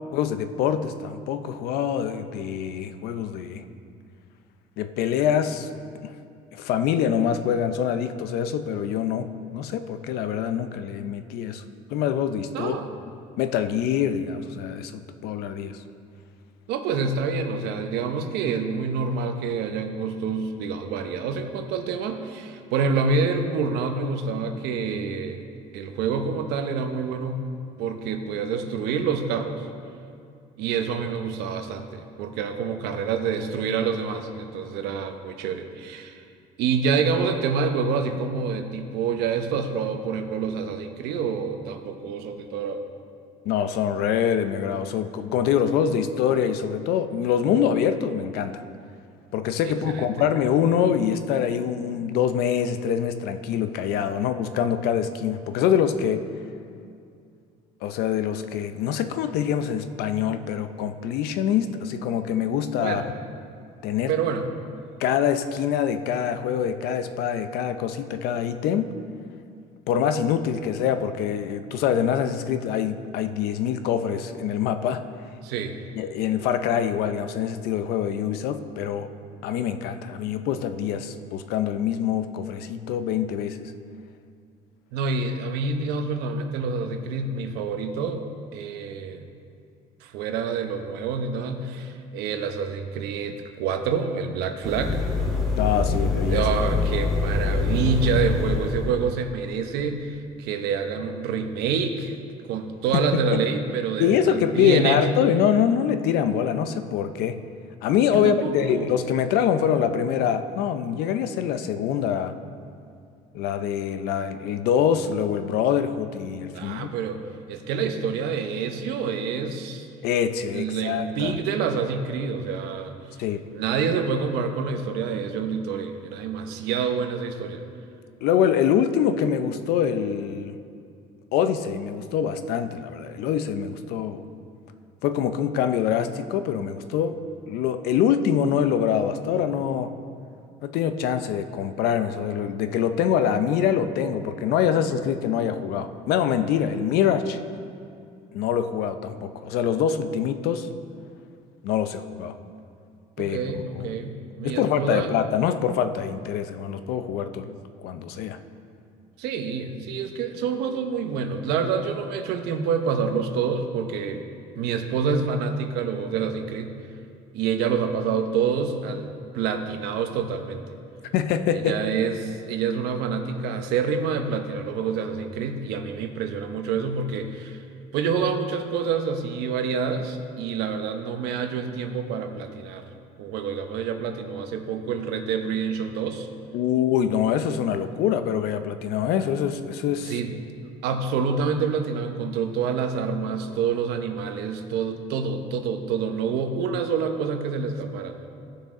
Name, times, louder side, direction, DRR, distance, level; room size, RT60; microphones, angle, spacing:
voice 1, 0.1-3.6 4.8-5.7 6.0-6.1 6.5-11.6 11.9-12.8 13.4-15.8 43.4-48.6 49.3-56.3 57.8-63.0 63.8-64.1 65.0-68.9 69.9-75.0 76.0-79.1 79.4-83.7 95.6-96.4 102.9-103.0 103.3-103.4 104.0-107.4 107.8-112.4 113.3-116.9 120.0-121.4 123.2-123.4 128.2-130.6 131.3-134.2 135.0-137.2 137.5-139.9 140.6-147.4 148.3-150.7 151.6-152.3 153.2-153.4 153.8-153.9 154.4-158.4 171.1-171.7 186.5-190.2, left 9 dB, 80° left, 10 dB, 0.6 m, -24 dB
voice 2, 12.5-12.9 16.7-25.4 25.7-27.5 27.8-29.6 30.6-36.2 36.6-42.8 49.6-50.3 62.8-63.1 64.1-64.5 75.4-75.8 84.9-88.3 88.5-89.3 90.0-95.0 96.3-102.2 102.5-105.1 108.1-108.9 116.5-117.2 117.5-119.9 120.5-122.9 123.5-127.6 153.2-155.1 159.2-164.2 164.5-166.7 167.3-170.6 171.5-177.6 177.9-182.9 183.2-186.3 190.0-190.3 190.8-198.2, right 5 dB, 85° right, 6 dB, 0.9 m, -27 dB
sound 1, 94.6-99.1, left 4 dB, ahead, 2.0 m, -25 dB
15.5 x 6.4 x 3.7 m, 2.4 s
cardioid pair, 130°, 16 cm